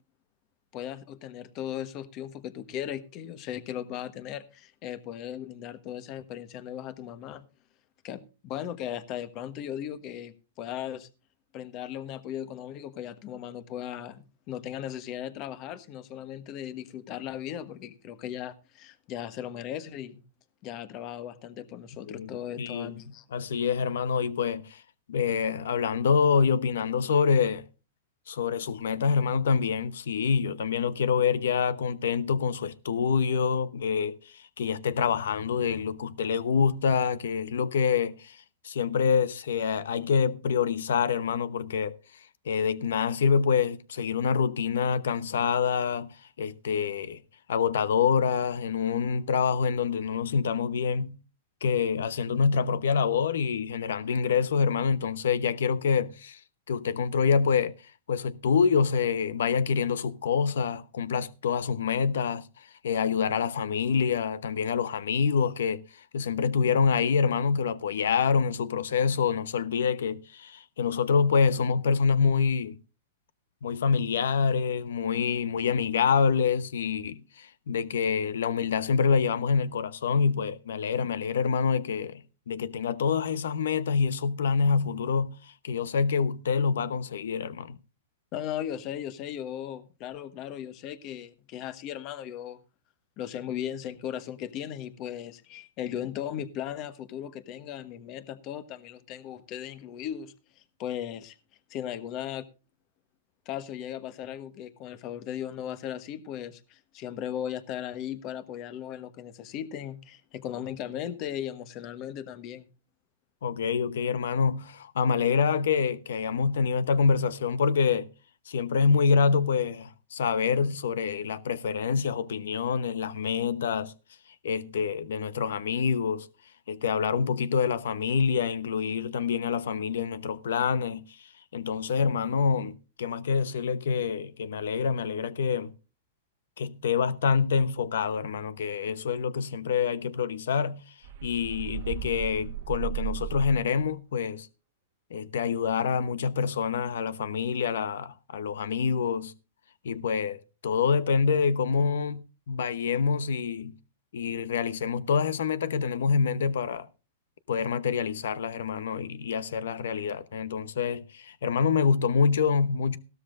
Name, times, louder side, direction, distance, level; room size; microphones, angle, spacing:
voice 1, 0.7-7.5 8.0-11.1 11.5-20.2 20.6-23.2 88.3-92.6 93.2-100.3 100.8-101.4 101.7-102.4 103.4-112.7, left 10 dB, 40° left, 1.3 m, -37 dB
voice 2, 22.6-23.0 23.3-24.8 25.1-27.7 28.3-38.4 38.6-42.0 42.4-47.2 47.5-51.2 51.6-56.4 56.7-57.8 58.1-65.8 66.1-72.8 73.6-87.8 113.4-118.1 118.5-123.9 124.4-126.3 126.7-131.1 131.5-135.7 136.6-140.8 141.2-144.5 145.1-149.3 149.8-153.8 154.1-156.9 157.5-163.0, left 6 dB, 80° left, 0.9 m, -26 dB
sound 1, 141.0-143.8, right 11 dB, 65° right, 1.1 m, -35 dB
16.0 x 13.0 x 2.5 m
hypercardioid pair, 125°, 0 cm